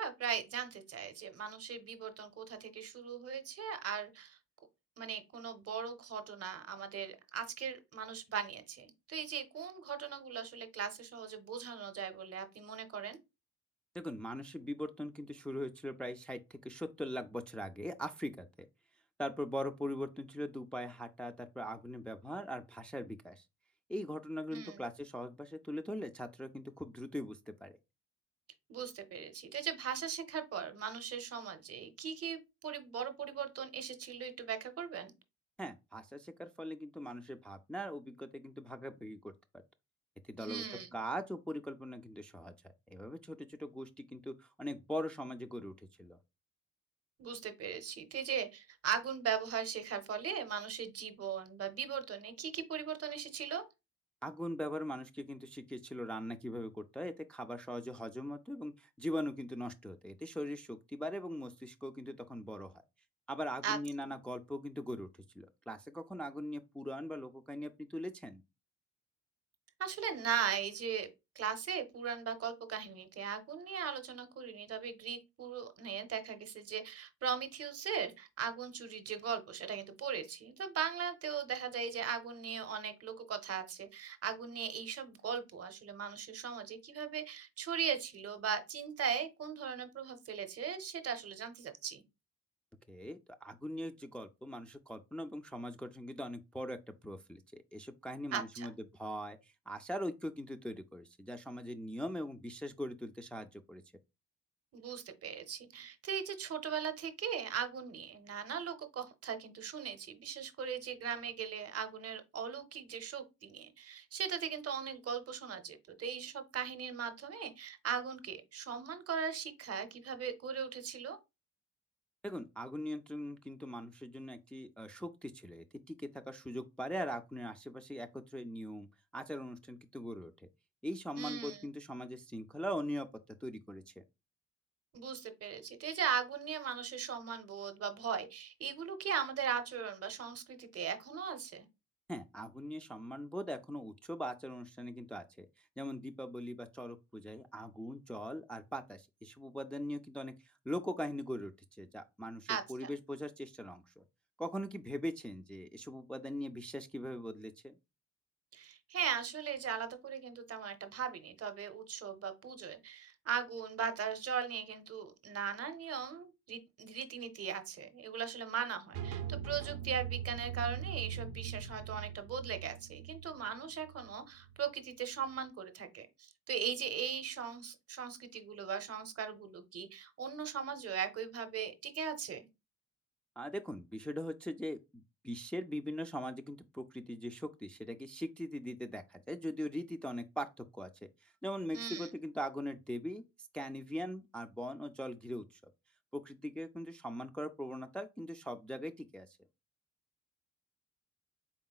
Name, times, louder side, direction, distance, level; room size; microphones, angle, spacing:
voice 1, 0.0-4.4 5.0-13.2 24.5-24.9 28.7-35.1 40.4-40.9 47.2-53.6 63.6-63.8 64.0-64.1 69.8-71.1 71.4-92.0 98.3-98.7 104.7-121.2 131.1-131.6 134.9-141.7 152.5-152.9 158.5-182.5 191.7-192.1, right 7 dB, 50° right, 0.7 m, -39 dB
voice 2, 13.9-18.7 19.2-23.5 23.9-27.7 35.6-39.3 40.3-40.6 40.9-42.5 42.9-46.2 54.2-62.7 63.3-65.1 65.4-68.4 92.9-96.8 97.0-103.8 122.2-128.9 129.1-130.5 130.8-133.1 133.4-133.9 142.1-145.5 145.8-151.5 151.8-154.0 154.4-157.7 183.4-190.9 191.2-193.2 193.5-195.6 196.1-199.4, equal, 5° left, 0.3 m, -41 dB
sound 1, 168.9-174.6, right 9 dB, 85° right, 0.5 m, -41 dB
3.9 x 3.6 x 2.3 m
cardioid pair, 90°, 30 cm